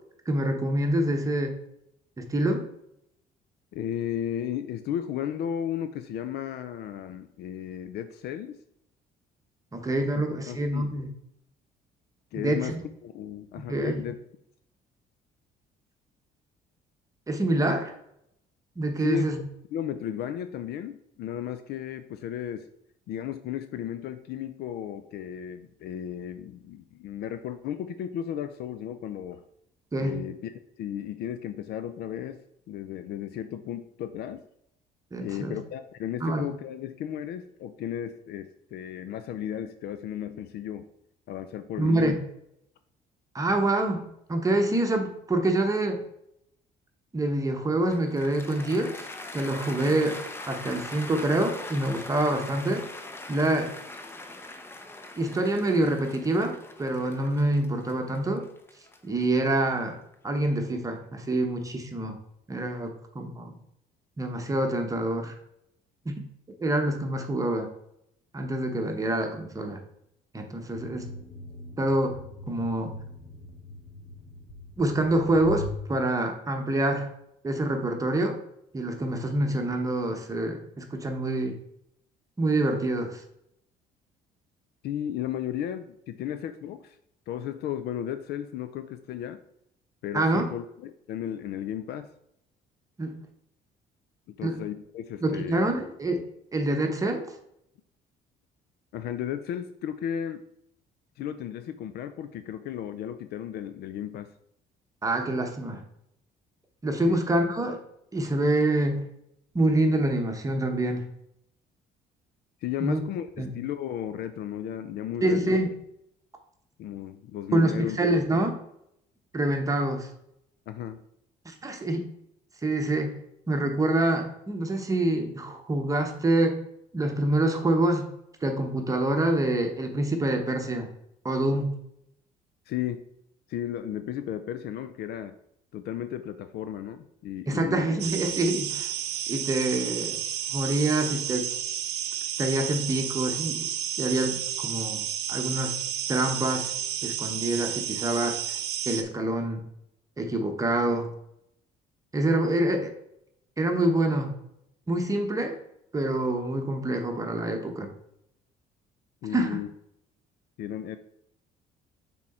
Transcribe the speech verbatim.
que me recomiendes de ese estilo. Eh, estuve jugando uno que se llama eh, Dead Cells, Ok, no lo sí, no. así, que es Dead más Cell, como, ok. ajá, Dead- ¿Es similar? ¿De qué sí, es es eso? estilo Metroidvania también, nada más que pues eres, digamos, que un experimento alquímico que eh, me recordó un poquito incluso Dark Souls, ¿no? Cuando eh, Ok, pierdes y, y tienes que empezar otra vez desde, desde cierto punto atrás. Dead Eh, Cells. pero, cada- pero en este juego Ah, cada vez que mueres obtienes este, más habilidades y te va haciendo más sencillo avanzar por el mundo. muere. Ah, wow. Ok, sí, o sea, porque yo de, de videojuegos me quedé con Gears, que lo jugué hasta el cinco creo, y me gustaba bastante. La historia medio repetitiva, pero no me importaba tanto. Y era alguien de FIFA, así muchísimo. Era como demasiado tentador. Eran los que más jugaba antes de que vendiera la consola. Entonces he estado como buscando juegos para ampliar ese repertorio y los que me estás mencionando se escuchan muy, muy divertidos. Sí, y la mayoría, si tienes Xbox, todos estos, bueno, Dead Cells no creo que esté ya, pero Ah, sí, ¿no? Fortnite está en el, en el Game Pass. ¿L- Entonces l- ahí puedes, ¿Lo este, quitaron? ¿El, el de Dead Set? ajá, el de Dead Cells creo que sí lo tendrías que comprar porque creo que lo, ya lo quitaron del, del Game Pass. Ah, qué lástima. Lo estoy Sí, buscando y se ve muy linda la animación también. sí, ya más Muy como bien. estilo retro, ¿no? Ya, ya muy Sí, sí, retro, sí. como dos Con los milero. pixeles, ¿no? Reventados. Ajá. Ah, sí, sí, sí. Me recuerda, no sé si jugaste los primeros juegos de computadora de El Príncipe de Persia o Doom. Sí, sí, lo- el de Príncipe de Persia, ¿no? Que era totalmente de plataforma, ¿no? Y, y de lucha. Exactamente, sí. Y te morías y te caías en picos y, y había como algunas trampas escondidas y pisabas el escalón equivocado. Ese era, era- era muy bueno, muy simple, pero muy complejo para la época. Y, y eran,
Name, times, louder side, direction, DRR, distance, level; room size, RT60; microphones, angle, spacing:
voice 1, 0.3-1.5 2.2-2.6 9.7-11.1 12.3-12.8 13.6-14.0 17.3-17.9 18.8-19.4 29.9-30.2 35.1-35.5 36.2-36.4 41.8-42.1 43.3-46.0 47.1-49.0 49.3-50.2 50.5-52.8 53.3-53.7 55.2-58.5 59.0-60.0 60.2-62.1 62.5-63.5 64.2-65.3 66.0-66.2 66.6-67.7 68.3-69.8 70.3-71.0 71.8-72.2 72.5-73.0 74.8-77.1 77.4-78.4 78.7-81.6 82.4-83.2 90.1-90.5 93.0-93.2 94.4-94.6 95.2-96.2 96.5-97.3 105.0-105.8 106.8-107.8 108.1-109.1 109.5-111.1 112.8-113.0 113.4-113.5 115.2-115.7 117.5-118.5 119.3-120.1 121.4-122.1 122.6-123.2 123.5-126.6 126.9-128.1 128.4-130.9 131.2-131.7 137.5-138.9 139.3-140.2 140.5-141.5 142.4-143.7 144.0-145.7 146.1-146.7 147.0-148.4 148.9-149.6 150.2-151.1 152.1-152.9 153.6-154.3 154.9-155.6 155.9-157.9 159.3-159.6, right 1 dB, 20° right, 4 dB, 1.0 m, -26 dB
voice 2, 3.7-8.6 10.3-10.9 12.3-12.7 13.0-14.2 19.0-19.3 19.7-22.7 23.1-29.4 30.0-30.5 30.8-32.4 32.7-34.4 35.2-40.9 41.3-42.2 84.8-87.0 87.3-89.4 90.0-92.1 94.3-95.6 98.9-100.4 101.2-104.3 107.1-107.2 112.6-115.7 116.8-118.0 118.3-118.4 120.7-121.0 132.7-133.0 133.5-135.4 135.7-137.9 159.2-159.7 160.6-161.0, left 10 dB, 70° left, 11 dB, 0.4 m, -34 dB
Cheering / Applause, 47.9-60.1, left 2 dB, 15° left, 0.7 m, -42 dB
sound 1, 70.7-75.8, left 1 dB, 40° left, 1.7 m, -41 dB
sound 2, 138.0-149.0, right 10 dB, 75° right, 0.6 m, -31 dB
6.1 x 3.8 x 4.3 m, 0.76 s
cardioid pair, 110°, 17 cm